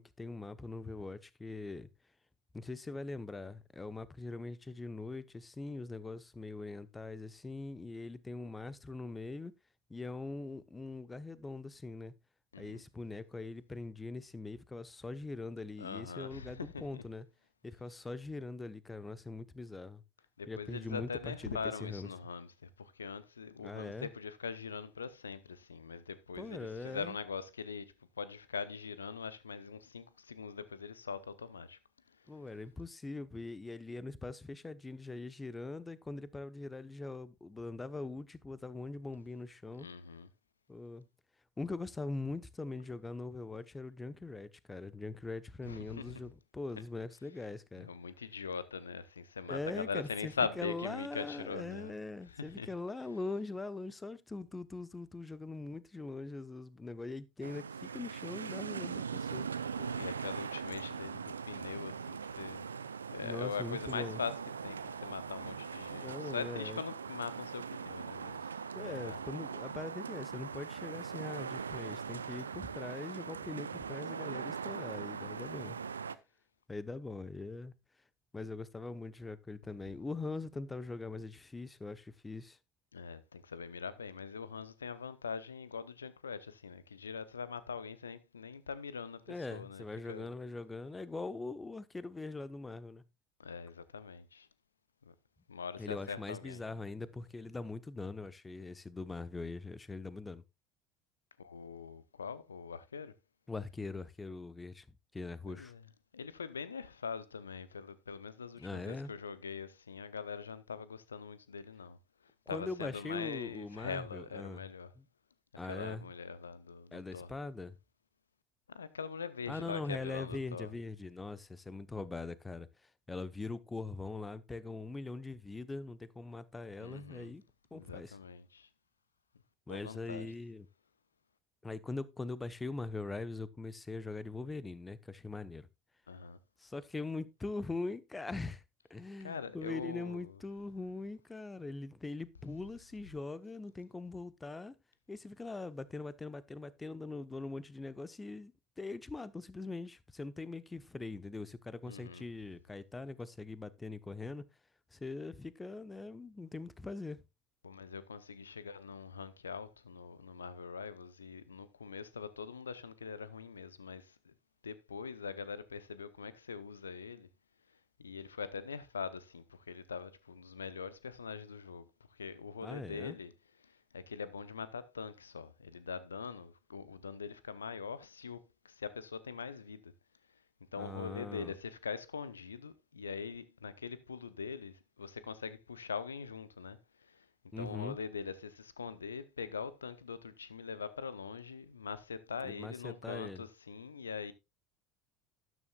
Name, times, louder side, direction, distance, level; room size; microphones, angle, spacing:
voice 1, 0.0-1.9 2.5-9.5 9.9-12.1 12.6-17.3 17.6-20.0 20.5-22.1 23.6-24.1 26.4-27.2 32.3-39.9 40.7-41.1 41.6-47.9 49.5-59.5 63.2-64.2 66.0-66.8 68.7-75.8 76.7-77.7 78.3-82.6 89.3-93.0 95.8-100.4 103.5-105.7 108.6-109.1 112.5-114.6 115.0-115.1 115.6-116.1 116.9-117.8 119.5-122.7 123.1-127.4 127.7-128.2 129.7-130.7 131.6-135.7 136.6-138.6 138.9-144.7 145.1-154.4 154.9-157.2 172.6-173.2 180.8-181.5 187.5-188.0 192.4-193.4, left 3 dB, 15° left, 0.9 m, -42 dB
voice 2, 12.5-12.8 15.8-17.0 20.4-31.8 32.1-32.4 39.8-40.3 45.6-46.2 47.8-51.9 52.3-52.7 59.8-62.7 63.1-69.2 75.1-75.6 82.9-90.3 93.4-94.5 95.0-95.1 95.5-96.6 101.4-103.1 105.5-105.8 106.1-112.0 112.5-114.9 115.7-117.3 118.7-120.7 126.8-127.3 127.7-128.7 129.7-130.3 136.1-136.4 139.2-140.4 151.9-152.2 157.6-164.3 164.6-167.3 168.0-173.3 173.6-178.4 178.6-179.9 180.7-187.3 187.6-194.3, left 6 dB, 80° left, 0.7 m, -42 dB
sound 1, 57.4-76.1, right 6 dB, 80° right, 0.4 m, -41 dB
12.5 x 9.6 x 2.3 m
figure-of-eight pair, 65°, 0 cm